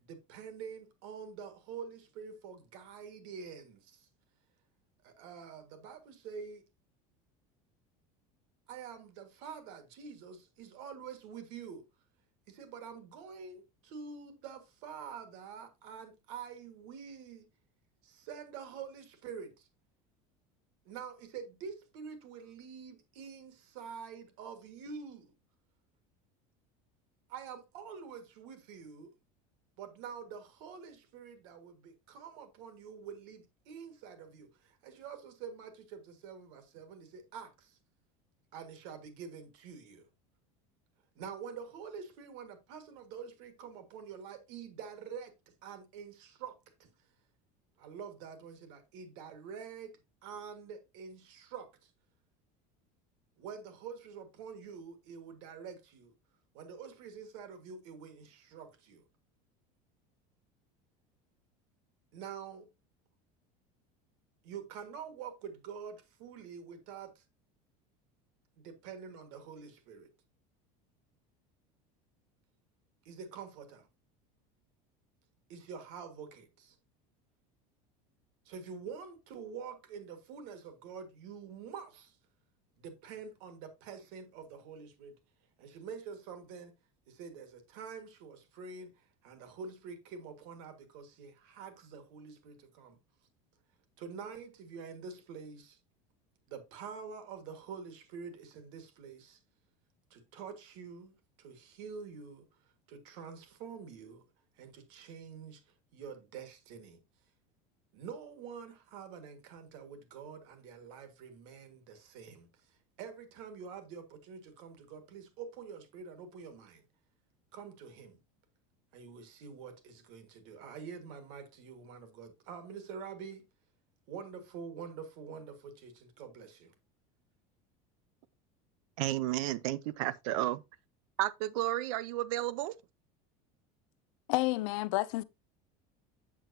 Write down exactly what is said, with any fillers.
depending on the Holy Spirit for guidance. Uh, the Bible says, I am the Father. Jesus is always with you. He said, but I'm going to the Father and I will send the Holy Spirit. Now, he said, this Spirit will live inside of you. I am always with you, but now the Holy Spirit that will become upon you will live inside of you. And she also said, Matthew chapter seven, verse seven, he said, ask, and it shall be given to you. Now, when the Holy Spirit, when the person of the Holy Spirit come upon your life, he direct and instruct. I love that when he said that. He direct and instruct. When the Holy Spirit is upon you, it will direct you. When the Holy Spirit is inside of you, it will instruct you. Now, you cannot walk with God fully without depending on the Holy Spirit. He's the comforter. He's your advocate. So if you want to walk in the fullness of God, you must depend on the person of the Holy Spirit. And she mentioned something. She said there's a time she was praying and the Holy Spirit came upon her because she asked the Holy Spirit to come. Tonight, if you are in this place, the power of the Holy Spirit is in this place to touch you, to heal you, to transform you, and to change your destiny. No one have an encounter with God and their life remain the same. Every time you have the opportunity to come to God, please open your spirit and open your mind. Come to Him, and you will see what it's going to do. I yield my mic to you, woman of God. Uh, Minister Rabi, wonderful, wonderful, wonderful teaching. God bless you. Amen. Thank you, Pastor O. Doctor Glory, are you available? Amen. Blessings.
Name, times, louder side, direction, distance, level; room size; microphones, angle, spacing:
voice 1, 0.0-4.1 5.0-6.6 8.7-11.9 12.5-17.5 18.0-19.7 20.9-25.3 27.3-29.1 29.8-37.8 38.5-40.1 41.2-45.3 45.6-46.9 47.8-51.9 53.4-56.1 56.5-59.0 62.1-62.7 64.4-67.2 68.6-70.1 73.1-73.9 75.5-76.8 78.5-82.2 82.8-85.2 85.6-86.7 87.1-93.0 94.0-95.8 96.5-99.4 100.1-102.5 102.9-104.3 104.6-105.6 105.9-107.0 107.9-116.8 117.5-118.2 118.9-123.5 124.1-126.7, right 6 dB, 60° right, 1.7 m, -46 dB
voice 2, 129.0-130.6 131.2-132.7, right 15 dB, 90° right, 0.6 m, -32 dB
voice 3, 134.3-135.2, left 20 dB, 70° left, 0.5 m, -30 dB
7.5 x 7.4 x 2.7 m
cardioid pair, 180°, 17 cm